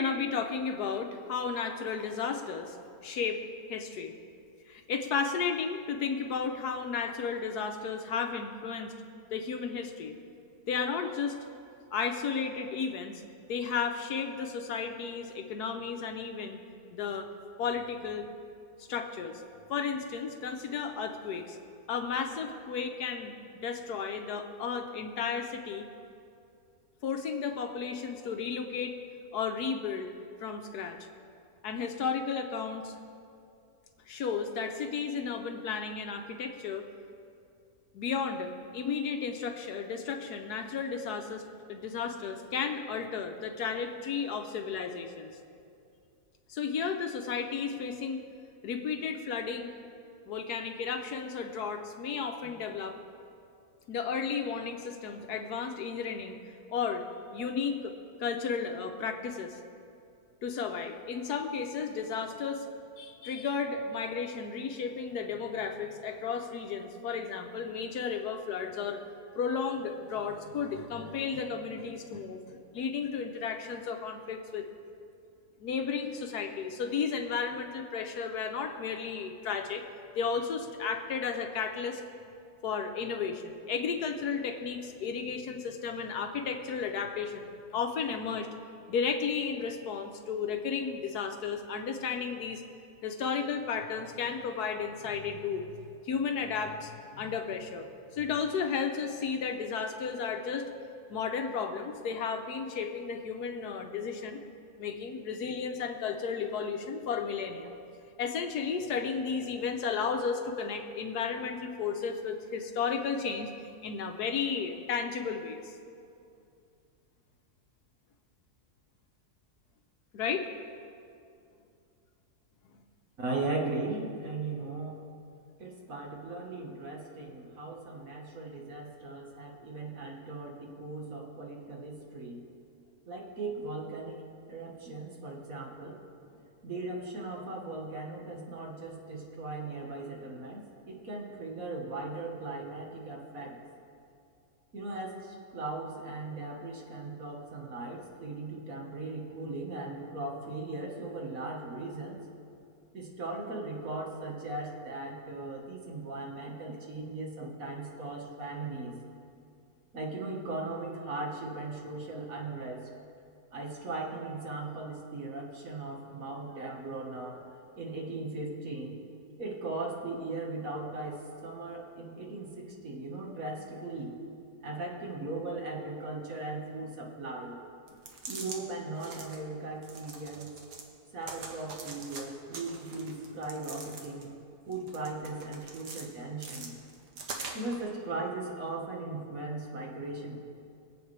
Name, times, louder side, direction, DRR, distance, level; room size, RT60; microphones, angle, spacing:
voice 1, 0.0-2.8 3.0-3.4 3.7-4.1 4.7-8.9 9.3-10.2 10.7-11.4 11.9-13.2 13.5-16.6 16.9-17.3 17.6-18.2 18.9-19.4 19.7-21.6 21.9-25.9 27.0-29.0 29.3-30.1 30.4-31.1 31.6-32.9 34.1-36.9 37.9-45.3 46.5-48.2 48.6-49.7 50.3-53.0 53.9-56.4 56.7-57.0 57.3-57.9 58.2-59.6 60.4-62.7 63.0-69.1 69.3-74.6 75.6-79.9 80.1-82.0 82.6-88.5 88.9-92.6 93.0-95.7 96.0-100.7 101.1-104.4 104.8-107.7 108.2-113.5 113.8-115.6 120.1-120.5, left 6 dB, 75° left, 6 dB, 1.3 m, -33 dB
voice 2, 123.2-125.0 125.6-132.5 133.1-134.2 134.5-136.0 136.6-143.6 144.7-152.2 152.9-159.0 159.9-162.8 163.5-167.4 167.8-169.0 169.4-174.1 174.6-177.6 178.3-180.5 181.1-184.3 184.7-186.7 187.5-190.4, right 2 dB, 60° right, 0 dB, 1.8 m, -38 dB
sound 1, 177.9-178.6 178.9-179.4 179.8-180.9 181.2-182.2 182.5-184.3 184.7-186.0 186.4-187.8, right 4 dB, 85° right, 1.8 m, -43 dB
23.0 x 8.1 x 3.3 m, 2.5 s
omnidirectional pair, 1.7 m